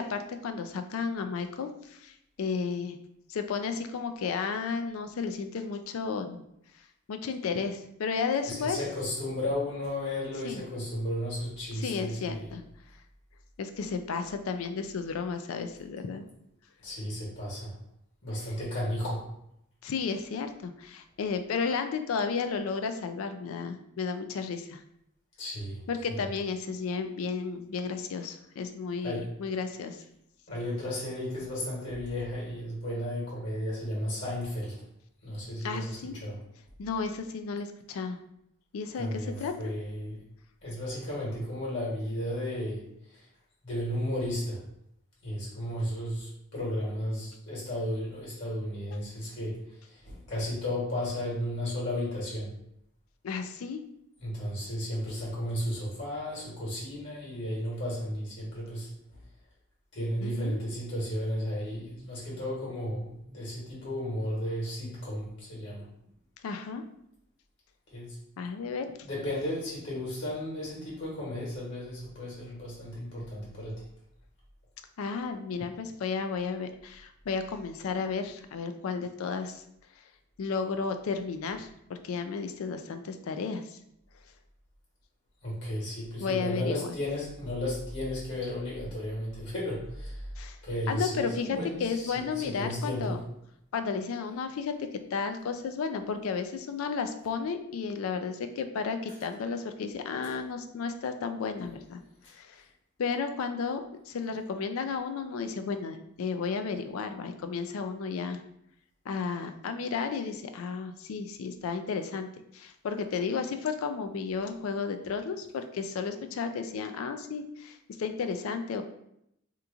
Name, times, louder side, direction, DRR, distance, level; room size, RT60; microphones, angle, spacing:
voice 1, 0.0-2.1 2.4-3.0 3.3-6.4 7.1-8.8 10.4-10.6 11.8-12.6 13.6-16.2 19.8-24.8 25.9-30.0 35.6-36.2 36.8-38.2 38.7-39.5 53.2-53.8 60.2-60.6 66.4-66.8 68.4-68.9 75.0-79.6 80.4-83.6 86.2-86.9 90.4-90.6 90.9-93.2 93.7-102.0 102.3-102.6 103.0-103.8 104.1-108.4 109.1-112.3 112.5-118.8, left 5 dB, 75° left, 8 dB, 0.4 m, -33 dB
voice 2, 8.5-12.5 16.8-17.8 18.2-19.3 25.4-26.2 29.0-29.3 30.5-34.8 35.2-36.4 38.9-40.2 40.6-43.3 43.6-44.6 45.2-52.5 54.2-58.9 59.9-65.8 67.9-68.2 69.0-73.8 85.4-90.3 90.6-93.2, left 1 dB, 60° left, -5 dB, 1.4 m, -34 dB
2.9 x 2.3 x 3.7 m, 0.77 s
head